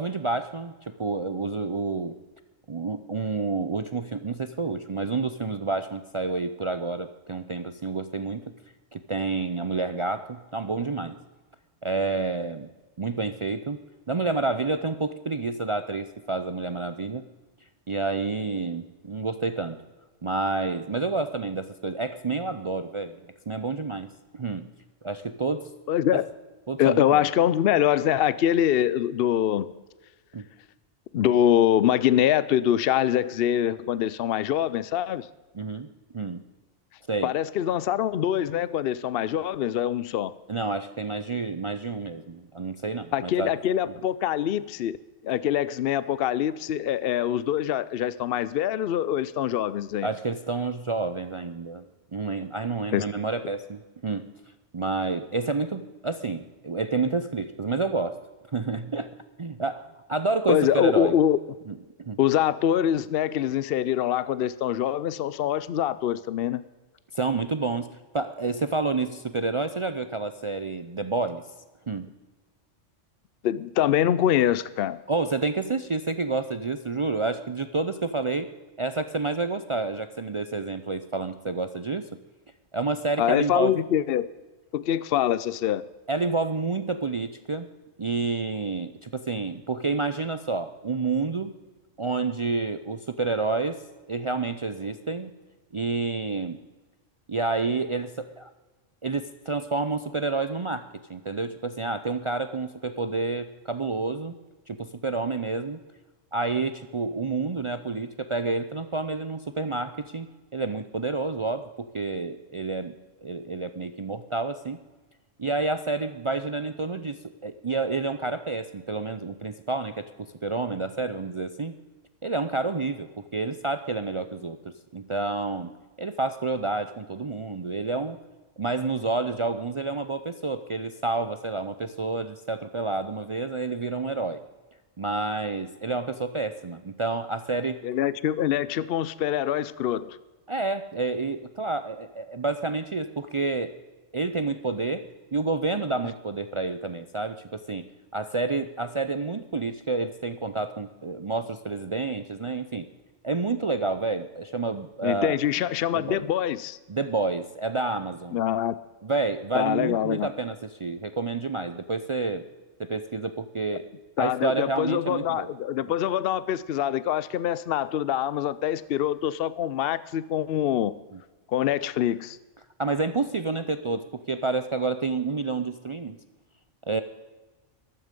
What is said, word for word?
de Batman, tipo, o, o, um, o último filme, não sei se foi o último, mas um dos filmes do Batman que saiu aí por agora, tem um tempo assim, eu gostei muito, que tem a Mulher Gato, tá bom demais. É, muito bem feito. Da Mulher Maravilha eu tenho um pouco de preguiça da atriz que faz a Mulher Maravilha, e aí não gostei tanto. Mas, mas eu gosto também dessas coisas. X-Men eu adoro, velho. X-Men é bom demais. Hum, acho que todos... Pois é. Eu, eu acho que é um dos melhores, né? Aquele do, do Magneto e do Charles Xavier quando eles são mais jovens, sabe? Uhum, uhum. Sei. Parece que eles lançaram dois, né? Quando eles são mais jovens, ou é um só? Não, acho que tem mais de, mais de um mesmo. Eu não sei não. Aquele, aquele Apocalipse, aquele X-Men Apocalipse, é, é, os dois já, já estão mais velhos ou, ou eles estão jovens ainda? Acho que eles estão jovens ainda. Não lembro. Ai, não lembro, minha memória é péssima. Hum. Mas esse é muito, assim, ele tem muitas críticas, mas eu gosto. Adoro coisas de super-herói. Os atores, né, que eles inseriram lá quando eles estão jovens são, são ótimos atores também, né? São muito bons. Você falou nisso de super-herói, você já viu aquela série The Boys? Hum. Também não conheço, cara. Ou oh, você tem que assistir, você que gosta disso, juro. Eu acho que de todas que eu falei, essa que você mais vai gostar, já que você me deu esse exemplo aí falando que você gosta disso. É uma série que ah, ela envolve... Que... O que que fala essa série? Ela envolve muita política e, tipo assim, porque imagina só, um mundo onde os super-heróis realmente existem e, e aí eles, eles transformam super-heróis no marketing, entendeu? Tipo assim, ah, tem um cara com um superpoder cabuloso, tipo super-homem mesmo, aí, tipo, o mundo, né, a política, pega ele e transforma ele num supermarketing, ele é muito poderoso, óbvio, porque ele é... ele é meio que imortal, assim. E aí a série vai girando em torno disso. E ele é um cara péssimo, pelo menos o principal, né? Que é tipo o super-homem da série, vamos dizer assim. Ele é um cara horrível, porque ele sabe que ele é melhor que os outros. Então, ele faz crueldade com todo mundo. Ele é um... Mas nos olhos de alguns ele é uma boa pessoa, porque ele salva, sei lá, uma pessoa de ser atropelada uma vez, aí ele vira um herói. Mas ele é uma pessoa péssima. Então, a série... Ele é tipo, ele é tipo um super-herói escroto. É, é, é, claro, é, é basicamente isso, porque ele tem muito poder e o governo dá muito poder pra ele também, sabe? Tipo assim, a série, a série é muito política, eles têm contato com, mostra os presidentes, né? Enfim, é muito legal, velho. Chama... Entendi, uh, chama The Boys. The Boys, é da Amazon. Ah, velho, vale tá, muito, legal, muito legal. a pena assistir, recomendo demais. Depois você... Você pesquisa porque tá, a história depois realmente eu vou é muito dar, Depois eu vou dar uma pesquisada, que eu acho que a minha assinatura da Amazon até expirou, eu tô só com o Max e com o, com o Netflix. Ah, mas é impossível, né, ter todos, porque parece que agora tem um milhão de streamings. É,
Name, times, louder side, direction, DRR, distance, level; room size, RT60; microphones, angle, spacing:
voice 1, 0.0-2.2 2.7-8.4 8.9-11.2 11.8-12.7 13.0-13.8 14.1-17.2 17.9-19.8 20.2-23.2 23.5-24.7 25.0-25.7 26.7-27.2 30.3-30.5 35.5-35.9 36.1-36.4 37.1-37.3 40.5-43.5 43.9-44.0 50.0-51.8 52.1-54.3 54.7-58.2 58.5-59.1 59.4-61.2 61.7-62.2 67.1-71.4 71.9-72.1 75.1-78.5 78.8-82.1 82.7-83.7 86.1-87.7 88.0-91.5 92.0-93.8 94.1-95.3 95.7-96.6 97.3-98.5 99.0-104.3 104.7-105.8 106.3-112.9 113.2-114.8 115.4-121.7 122.2-125.7 126.0-128.2 128.6-134.4 135.0-137.8 140.5-143.7 144.1-152.9 153.2-155.4 155.9-156.2 156.9-158.4 159.0-162.4 162.8-163.8 164.2-165.5 171.1-171.2 172.8-176.2 176.9-177.0, right 3 dB, 50° right, 10 dB, 0.3 m, -29 dB
voice 2, 25.9-26.3 26.8-29.7 31.1-35.3 37.2-40.3 43.1-45.0 45.2-50.1 52.9-53.0 60.5-61.4 62.2-66.6 73.4-75.0 83.2-84.3 84.7-85.8 137.8-140.2 155.0-156.8 158.3-158.8 159.5-160.3 164.2-171.0 171.5-172.4, left 11 dB, 60° left, 17 dB, 0.7 m, -24 dB
14.5 x 13.0 x 5.3 m, 1.2 s
omnidirectional pair, 1.3 m